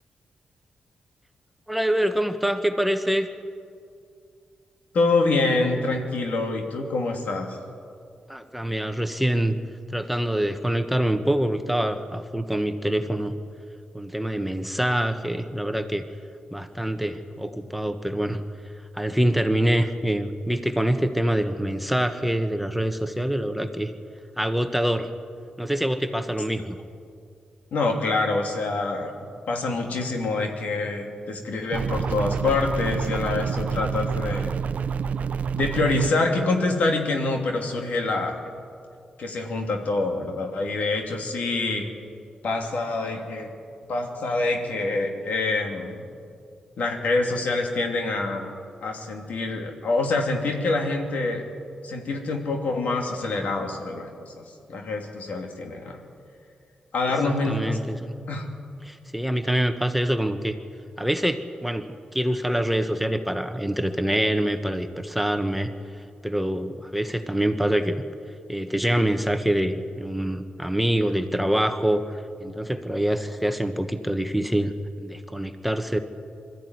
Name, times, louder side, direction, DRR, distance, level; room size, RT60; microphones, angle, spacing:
voice 1, 1.7-3.3 8.3-9.6 9.9-13.3 13.9-16.0 16.5-23.9 24.4-25.1 25.6-26.8 57.5-58.1 58.8-60.5 61.0-61.9 62.1-65.7 66.2-68.0 68.5-74.7 75.0-76.0, right 1 dB, 5° right, 7 dB, 1.4 m, -25 dB
voice 2, 4.9-7.6 27.7-34.5 35.6-38.4 39.2-41.8 42.4-43.5 43.9-46.0 46.8-48.5 48.8-51.4 51.8-56.0 56.9-57.8 58.3-58.5, left 3 dB, 75° left, 2 dB, 3.0 m, -26 dB
sound 1, 31.7-36.1, right 6 dB, 65° right, 0.6 m, -28 dB
21.0 x 14.0 x 9.7 m, 2.3 s
cardioid pair, 60°, 3 cm